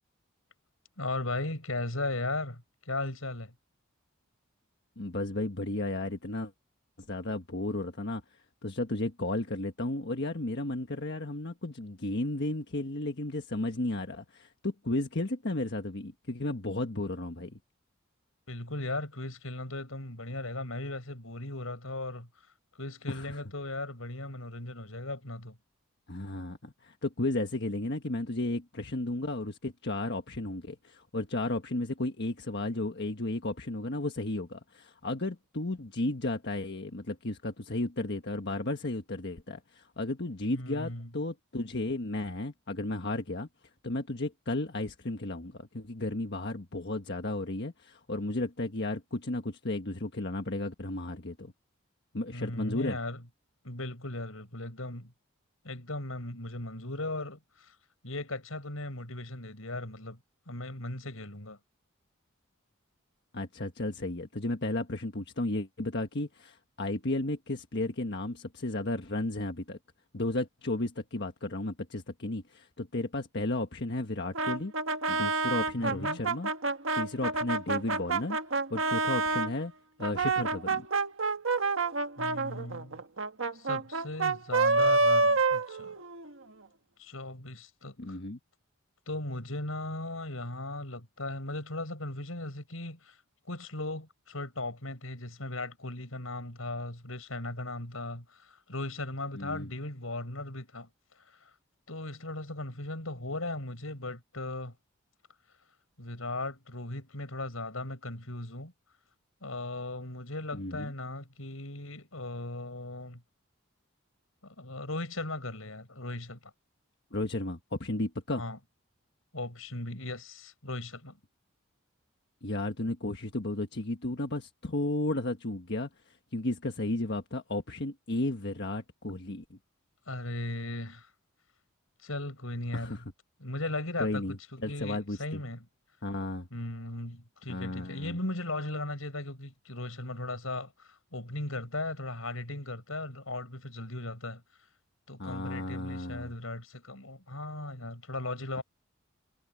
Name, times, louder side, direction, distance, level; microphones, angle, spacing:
voice 1, 1.0-3.5 18.5-22.3 22.8-25.6 40.5-41.1 52.3-53.2 53.6-55.1 55.6-57.8 58.0-60.2 60.5-61.6 75.8-76.3 82.2-83.0 83.5-85.9 87.0-88.2 89.1-93.2 93.5-100.9 101.3-101.5 101.9-104.7 106.0-108.7 109.4-113.2 114.4-116.5 118.4-118.6 119.3-121.2 130.1-131.1 132.0-133.0 133.4-135.7 136.5-144.4 145.1-148.6, left 2 dB, 85° left, 6.0 m, -37 dB
voice 2, 5.0-6.5 7.1-8.2 8.6-17.6 23.1-23.4 26.1-43.5 43.8-51.5 52.1-53.0 63.3-69.8 70.1-74.7 75.1-76.5 76.9-78.4 78.7-79.7 80.0-80.9 88.0-88.4 99.3-99.7 110.5-110.9 117.1-118.4 122.4-129.6 132.7-133.0 134.0-134.3 134.6-135.4 136.0-136.5 137.5-138.1 145.2-146.3, left 2 dB, 55° left, 1.5 m, -33 dB
Brass instrument, 74.3-79.5 80.0-86.3, right 3 dB, 70° right, 1.5 m, -28 dB
head